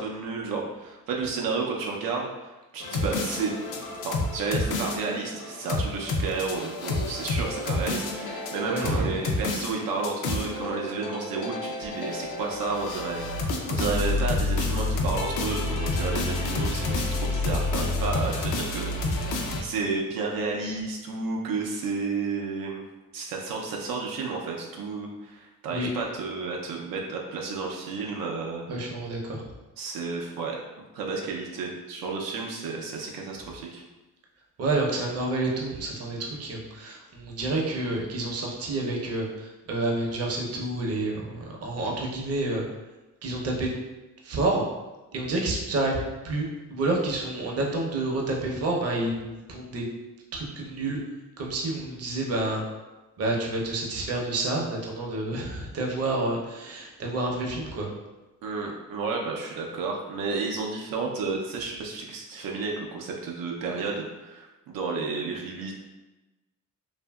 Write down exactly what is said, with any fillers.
nul, genre. En fait, le scénario, quand tu regardes, tu te dis, bah, c'est. Enfin, c'est réaliste, c'est pas réaliste, c'est un truc de super-héros, c'est sûr, c'est pas réaliste. Mais même quand les persos ils parlent entre eux, quand les événements se déroulent, tu te dis, mais c'est quoi ça? On dirait, on dirait pas des événements qui parlent entre eux, on dirait les animaux, c'est trop bizarre. Enfin, pas de dire que c'est bien réaliste ou que c'est. Ça sort, ça sort du film en fait. Tout... T'arrives oui. pas à te, à, te mettre, à te placer dans le film. Euh... Ouais, je suis vraiment d'accord. C'est ouais, très basse qualité. Ce genre de film, c'est, c'est assez catastrophique. Ouais, alors que c'est un Marvel et tout, on s'attend des trucs qui. On dirait que, qu'ils ont sorti avec euh, Avengers et tout, les, euh, entre guillemets, euh, qu'ils ont tapé fort, et on dirait qu'ils ne s'arrêtent plus. Ou alors qu'ils sont en attente de retaper fort, bah, ils font des trucs nuls, comme si on nous disait, bah, bah tu vas te satisfaire de ça, en attendant de, d'avoir, euh, d'avoir un vrai film, quoi. Mmh, ouais, bah, je suis d'accord, mais ils ont différentes, euh, tu sais, je sais pas si tu es familier avec le concept de période dans les, les releases.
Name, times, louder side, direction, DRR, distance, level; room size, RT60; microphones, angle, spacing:
voice 1, 0.0-22.8 23.1-28.6 29.8-33.8 58.4-65.7, right 4 dB, 85° right, -1 dB, 0.5 m, -32 dB
sound 1, 2.8-19.6, left 2 dB, 65° left, 0.5 m, -29 dB
voice 2, 8.7-9.1 25.7-25.9 28.7-29.4 34.6-42.6 43.2-43.7 44.2-44.6 45.1-46.0 46.2-46.5 46.7-49.9 50.3-51.0 51.4-52.6 53.2-57.9, right 2 dB, 45° right, -1 dB, 0.6 m, -29 dB
2.7 x 2.5 x 2.2 m, 1.1 s
cardioid pair, 100°, 34 cm